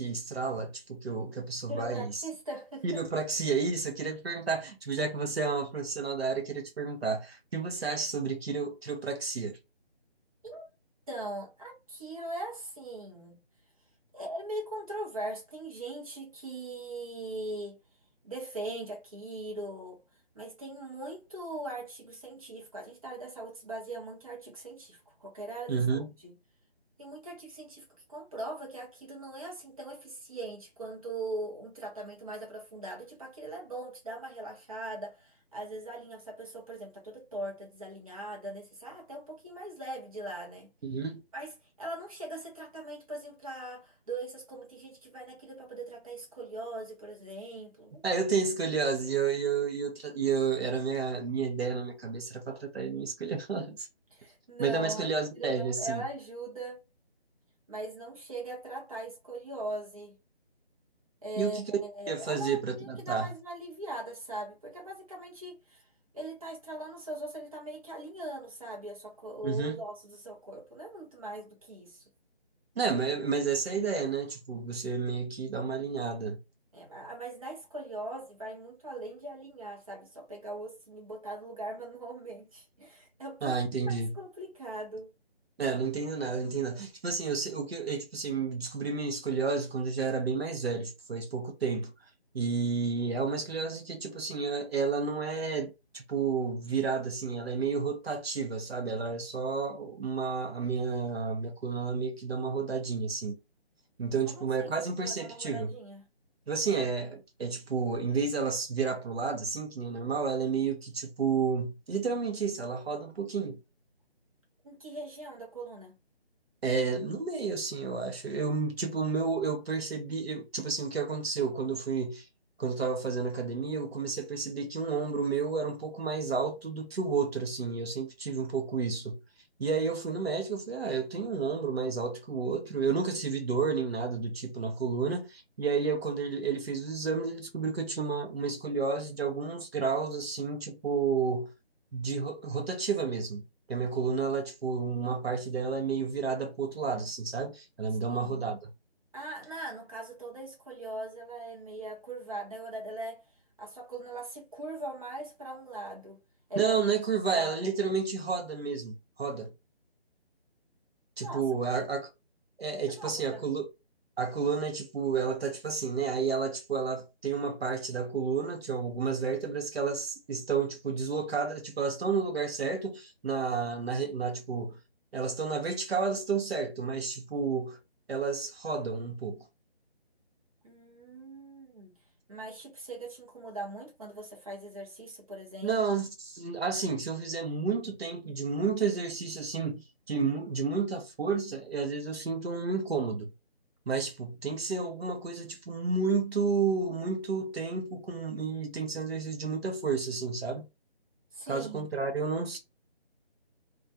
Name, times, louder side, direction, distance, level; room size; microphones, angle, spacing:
voice 1, 0.0-2.1 2.8-9.5 25.7-26.1 40.8-41.2 48.0-53.9 54.6-56.0 61.4-61.7 62.1-63.3 69.4-69.8 72.8-76.4 83.4-84.1 85.6-91.9 92.3-103.4 104.0-105.7 106.5-113.6 116.6-122.3 122.6-129.2 129.6-141.5 141.9-143.4 143.7-148.7 156.6-159.5 161.2-162.1 162.6-163.7 164.2-174.8 175.1-177.8 178.1-179.4 185.6-193.3 193.9-200.7 201.5-202.6, right 5 dB, 70° right, 0.8 m, -31 dB
voice 2, 1.7-3.0 10.4-10.7 11.1-13.4 14.1-17.8 18.2-20.0 20.3-26.4 27.0-40.7 41.3-48.2 54.1-55.1 55.4-56.8 57.7-60.1 61.2-65.8 66.1-72.0 76.7-85.1 104.3-104.7 105.0-106.0 114.6-116.0 148.1-148.4 149.1-153.2 153.6-156.2 156.5-156.7 157.3-157.6 161.2-161.4 161.7-161.8 162.9-163.4 180.6-182.0 182.3-185.8 201.3-201.9, right 2 dB, 35° right, 0.8 m, -40 dB
2.4 x 2.1 x 2.4 m
figure-of-eight pair, 170°, 32 cm